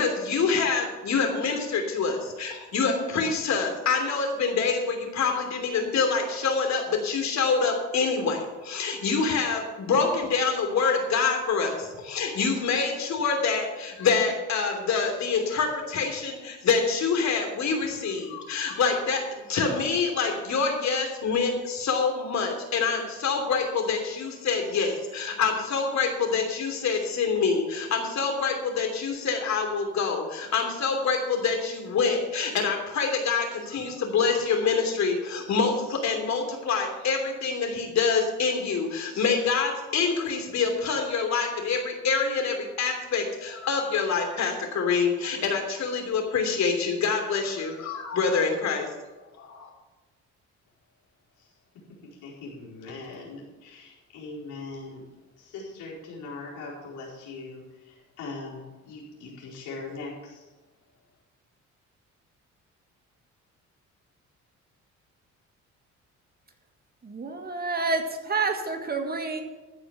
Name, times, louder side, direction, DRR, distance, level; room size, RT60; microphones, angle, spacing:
voice 1, 0.0-48.9 49.3-49.7, left 5 dB, 65° left, 3 dB, 3.1 m, -26 dB
voice 2, 52.0-55.0 55.4-60.4, left 3 dB, 90° left, -5 dB, 4.6 m, -40 dB
voice 3, 67.0-69.4, right 3 dB, 30° right, 4 dB, 1.9 m, -28 dB
14.5 x 5.0 x 8.9 m, 1.2 s
cardioid pair, 90°, 30 cm